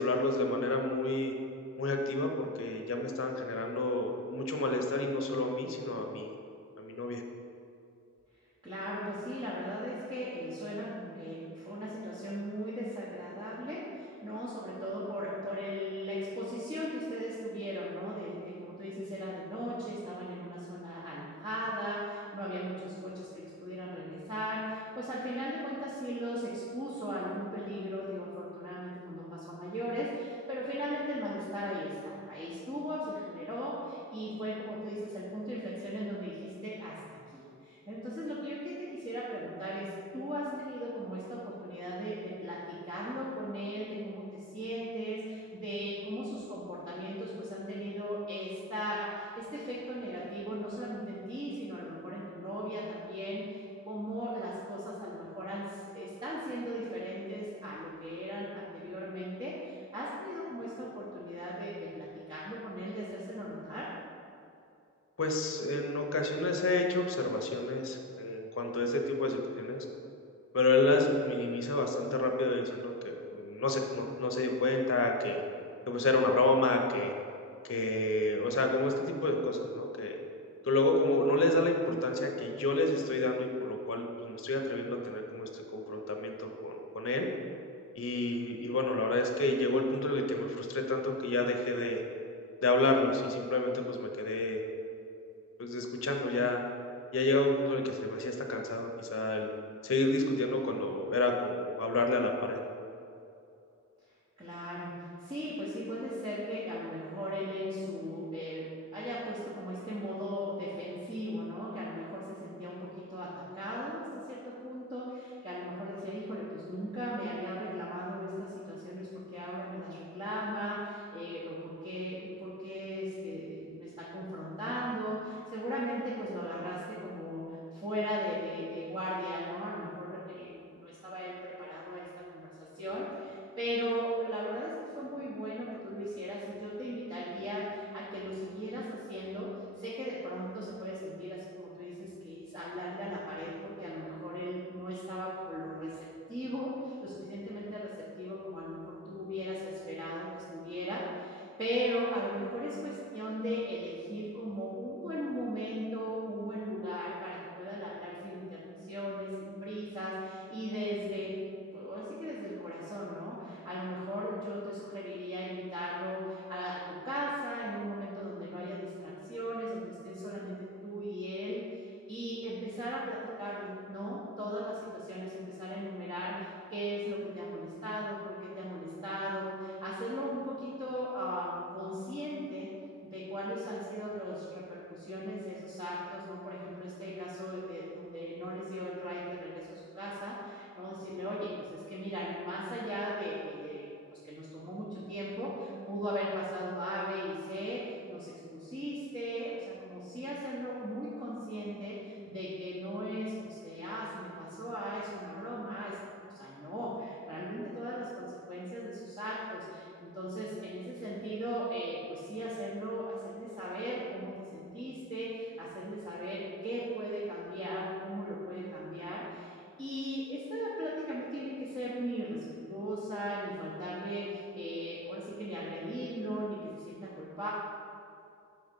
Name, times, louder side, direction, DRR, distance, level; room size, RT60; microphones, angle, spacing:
voice 1, 0.0-1.3 1.8-6.3 6.8-7.2 65.2-69.8 70.5-75.4 75.9-77.1 77.6-80.2 80.6-87.3 88.0-92.0 92.6-94.6 95.6-96.6 97.1-99.5 99.8-102.6, left 2 dB, 65° left, 4 dB, 0.6 m, -30 dB
voice 2, 8.6-63.9 104.4-139.5 139.8-146.0 146.3-158.6 158.9-161.4 161.7-182.7 183.0-206.0 206.2-227.5, equal, 25° right, -8 dB, 0.9 m, -38 dB
5.8 x 3.9 x 5.2 m, 2.5 s
head